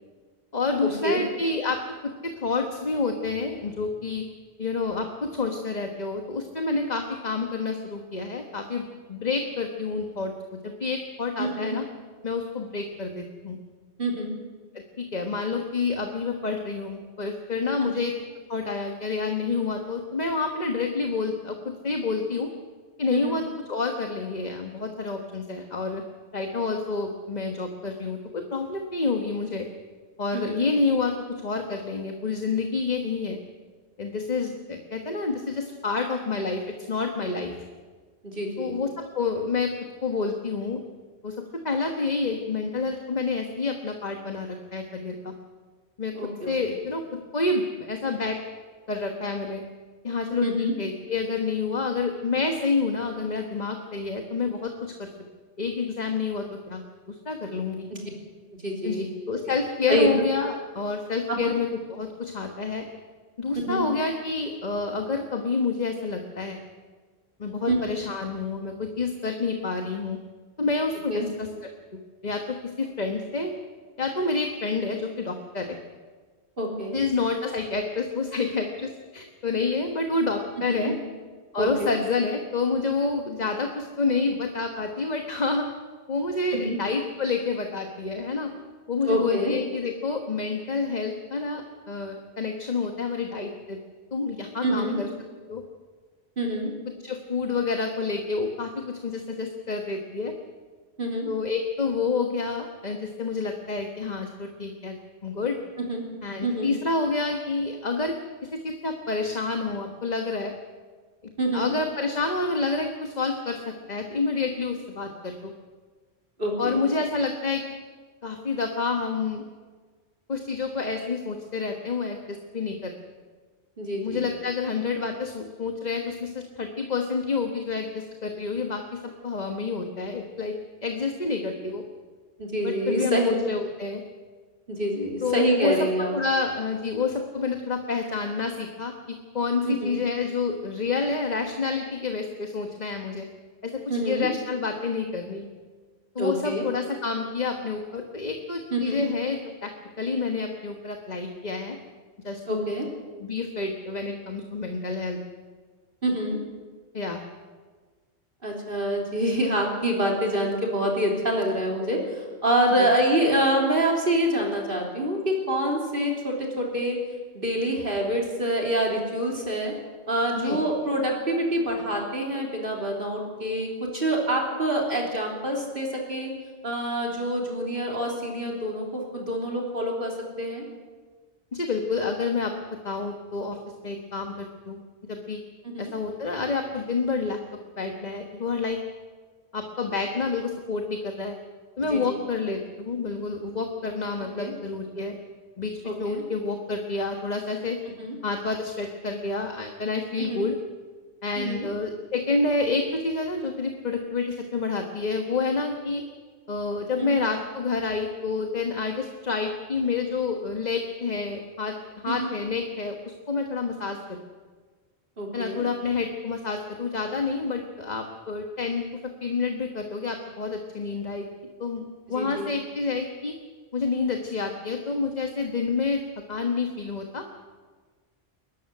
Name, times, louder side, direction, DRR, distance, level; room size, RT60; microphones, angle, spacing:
voice 1, 0.5-4.2 4.6-11.8 12.2-13.6 14.7-18.1 18.5-22.5 23.0-26.0 26.3-29.7 30.2-33.4 34.0-37.6 38.6-39.7 40.0-40.8 41.2-41.4 41.6-45.3 46.0-46.1 46.5-48.4 48.9-49.6 50.0-55.1 55.6-57.9 58.8-62.9 63.4-66.6 67.4-70.2 70.6-73.5 74.0-75.8 76.9-81.0 81.5-85.7 86.1-88.5 88.9-93.8 94.1-95.1 95.5-95.6 97.0-100.3 101.3-105.6 106.2-110.5 111.5-115.5 116.6-117.6 118.2-119.4 120.3-122.9 124.0-130.6 130.8-131.8 132.6-134.0 135.2-138.9 139.3-143.3 143.6-145.5 146.1-151.8 152.2-152.7 153.2-155.2 156.9-157.2 162.8-162.9 170.3-170.6 181.5-182.5 182.8-183.6 183.8-184.8 185.1-185.4 185.8-187.4 187.8-188.8 189.5-191.3 191.8-195.2 195.6-197.8 198.2-200.6 201.2-206.0 206.5-214.2 215.3-221.3 221.6-223.4 223.7-227.3, left 4 dB, 40° left, 4 dB, 1.5 m, -28 dB
voice 2, 11.4-11.8 14.0-14.3 17.8-18.1 23.1-23.4 30.3-30.6 38.2-38.8 46.1-46.5 50.4-50.7 57.9-58.0 58.6-59.1 59.9-60.1 61.3-61.5 63.7-63.8 67.7-67.8 71.1-71.3 76.6-77.0 80.7-80.9 81.6-82.0 86.5-86.8 89.1-89.5 94.6-95.0 96.4-96.7 101.0-101.3 105.8-106.0 106.4-106.8 111.4-111.7 116.4-116.8 123.8-124.3 132.4-133.3 134.7-136.1 139.7-140.0 143.9-144.3 146.2-146.7 148.7-149.1 152.5-152.9 156.0-156.4 158.4-167.0 167.3-169.7 170.1-176.3 176.6-180.6 185.6-185.9 191.9-192.2 194.4-194.5 195.8-196.2 198.0-198.2 200.2-200.4 201.4-201.7 207.0-207.2 212.1-212.3 215.2-215.6 222.1-222.5, right 1 dB, 55° right, -1 dB, 3.6 m, -26 dB
21.5 x 12.5 x 9.8 m, 1.5 s
omnidirectional pair, 1.1 m